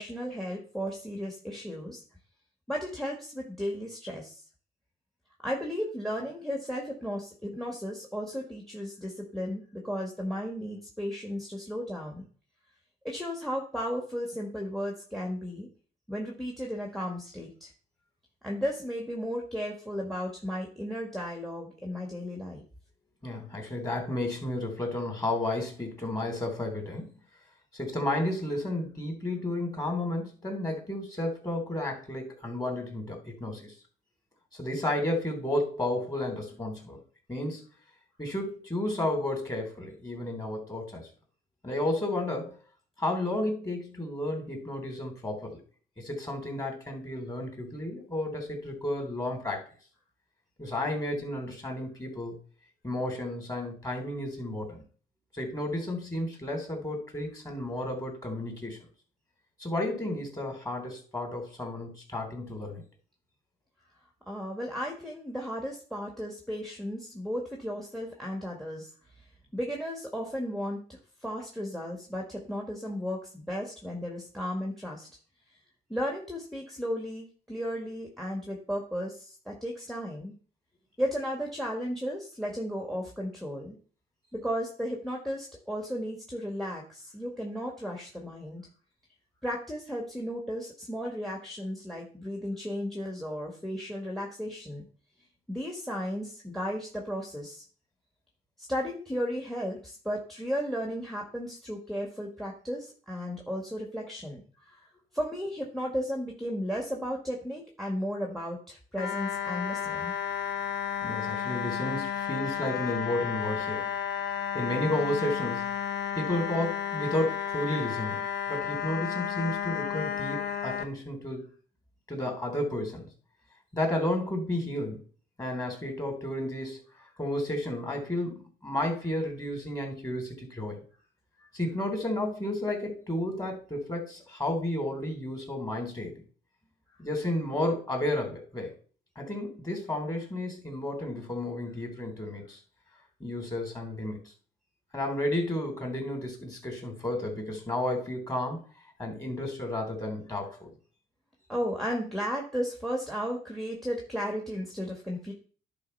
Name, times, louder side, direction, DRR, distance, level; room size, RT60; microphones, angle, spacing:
voice 1, 0.0-2.0 2.7-4.4 5.4-12.2 13.0-15.7 16.1-17.7 18.4-22.6 64.3-68.9 69.5-75.1 75.9-80.3 81.0-83.8 84.3-88.7 89.4-94.8 95.5-97.6 98.6-104.4 105.1-110.2 151.5-155.3, equal, ahead, 1 dB, 1.7 m, -34 dB
voice 2, 23.2-27.1 27.7-33.7 34.5-37.0 37.3-37.6 38.2-41.1 41.6-42.6 43.0-45.6 46.0-49.6 50.6-52.4 52.8-54.8 55.3-58.8 59.6-62.8 111.0-113.9 114.5-115.7 116.2-118.2 118.5-121.5 122.1-123.1 123.7-125.0 125.4-130.8 131.5-136.1 137.0-138.7 139.1-142.6 143.2-144.3 144.9-148.6 149.0-150.7, left 1 dB, 20° left, 2 dB, 3.5 m, -32 dB
sound 1, 109.0-120.8, left 8 dB, 60° left, 0.9 m, -32 dB
10.5 x 3.7 x 5.5 m, 0.40 s
cardioid pair, 90°, 20 cm